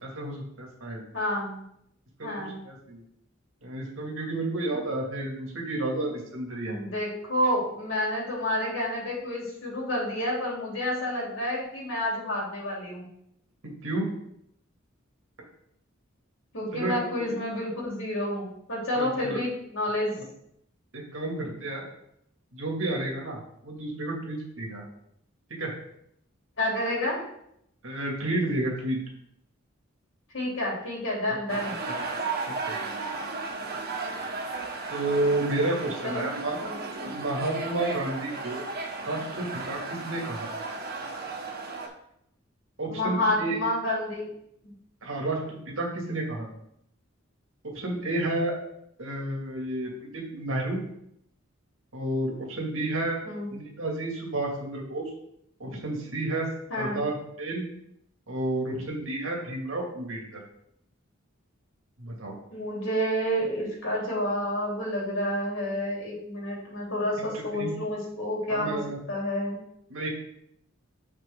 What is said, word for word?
ऐसा हो सकता है शायद। हाँ इसका तो कुछ हाँ। ऐसे ही इसका भी, क्योंकि मेरे को याद आया था एक दूसरे की, राजा हरिश्चंद्र ही है। देखो, मैंने तुम्हारे कहने पे क्विज शुरू कर दिया है, पर मुझे ऐसा लग रहा है कि मैं आज हारने वाली हूँ। क्यों? क्योंकि चलो मैं कोई क्विज नहीं। में बिल्कुल जीरो हूँ, पर चलो फिर चलो भी नॉलेज। एक काम करते हैं, जो भी हारेगा ना वो दूसरे को ट्रीट देगा। ठीक है? क्या करेगा? ट्रीट देगा, ट्रीट। ठीक है ठीक है, डन डन। ओके। तो मेरा क्वेश्चन है, महा- महात्मा गांधी को राष्ट्रपिता किसने कहा? Option A. महात्मा गांधी। हाँ, राष्ट्रपिता किसने कहा? ऑप्शन ए है अ, ये पंडित नेहरू। और ऑप्शन बी है हम्म। नेताजी सुभाष चंद्र बोस। ऑप्शन सी है हाँ। सरदार पटेल। और ऑप्शन डी है भीमराव अंबेडकर। बताओ। मुझे इसका जवाब लग रहा है, एक मिनट में थोड़ा सा हिंट सोच हिंट लूं इसको, क्या हाँ, हो मैं सकता है। मैं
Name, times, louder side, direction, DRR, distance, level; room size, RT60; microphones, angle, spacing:
voice 1, 0.0-1.0 2.2-3.0 3.6-6.8 13.6-14.1 16.7-17.4 18.9-19.4 20.9-21.8 22.5-24.8 25.6-25.7 27.8-29.0 31.5-31.6 31.9-32.0 32.6-32.8 34.9-36.6 37.0-38.6 39.1-40.7 42.8-43.6 45.0-46.5 47.7-48.5 49.0-50.8 51.9-53.2 53.5-55.1 55.6-56.5 56.8-57.7 58.3-60.4 62.0-62.3 67.2-67.7 68.5-69.0 69.9-70.1, right 2 dB, 85° right, -1 dB, 2.2 m, -31 dB
voice 2, 1.1-1.6 2.2-2.6 6.6-13.1 16.5-20.1 26.6-27.2 30.3-31.8 36.0-37.1 42.9-44.3 44.6-44.7 53.2-53.5 56.7-57.0 62.5-68.8 69.1-69.6, left 1 dB, 70° left, -4 dB, 3.2 m, -29 dB
sound 1, 31.5-41.9, right 3 dB, 50° right, 1.6 m, -34 dB
7.1 x 6.1 x 3.7 m, 0.75 s
head